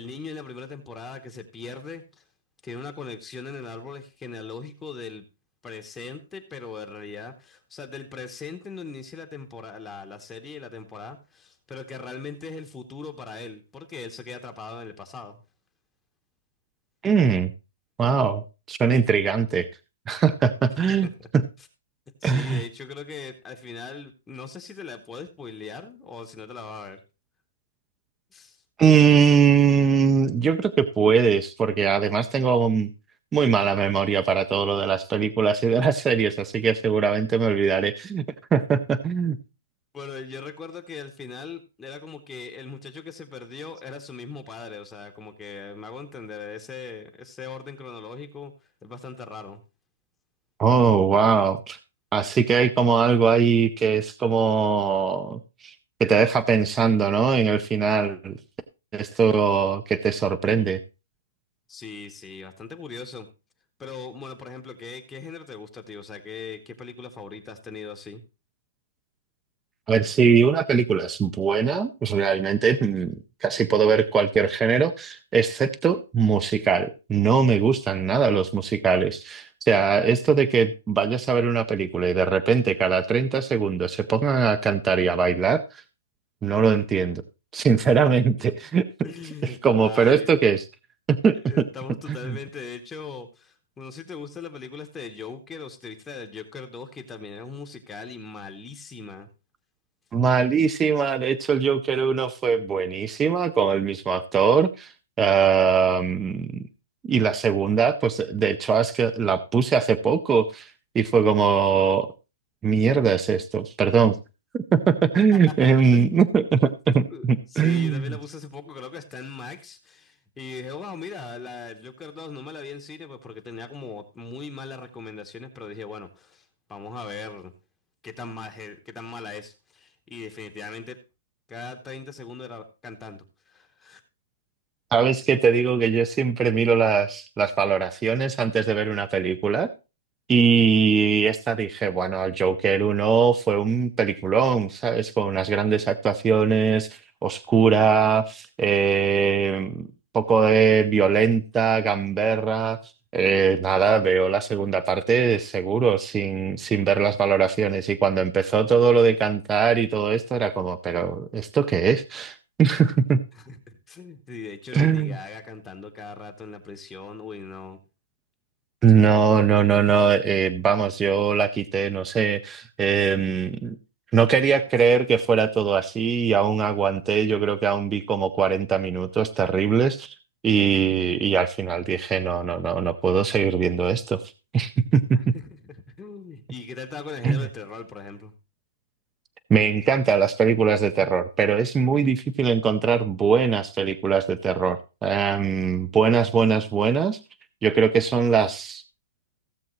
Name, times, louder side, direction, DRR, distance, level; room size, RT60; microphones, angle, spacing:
voice 1, 0.0-2.2 2.6-5.2 5.6-15.4 20.7-21.3 22.2-27.0 28.3-28.6 39.9-48.5 48.8-49.6 61.7-63.3 63.8-68.2 87.9-88.0 89.0-90.4 91.5-99.3 115.2-116.3 117.1-127.5 128.0-131.0 131.5-134.0 163.3-167.8 185.2-188.3, left 5 dB, 10° left, 4 dB, 0.8 m, -39 dB
voice 2, 17.0-17.5 18.0-19.7 20.1-21.4 22.2-22.6 28.8-32.9 33.3-38.3 38.5-39.4 50.6-51.8 52.1-55.7 56.0-58.4 58.9-60.8 69.9-73.1 73.4-85.6 86.4-87.2 87.5-88.8 89.4-90.6 91.1-91.6 92.1-92.4 100.1-104.9 105.2-106.6 107.1-112.1 112.6-114.2 114.5-118.1 134.9-139.7 140.3-149.9 150.1-152.8 153.1-163.2 164.7-165.2 168.8-173.8 174.1-180.1 180.4-184.2 184.5-185.3 187.2-187.4 189.5-197.2 197.6-198.8, right 6 dB, 10° right, 12 dB, 0.4 m, -21 dB
16.0 x 7.1 x 3.1 m, 0.28 s
hypercardioid pair, 165°, 0 cm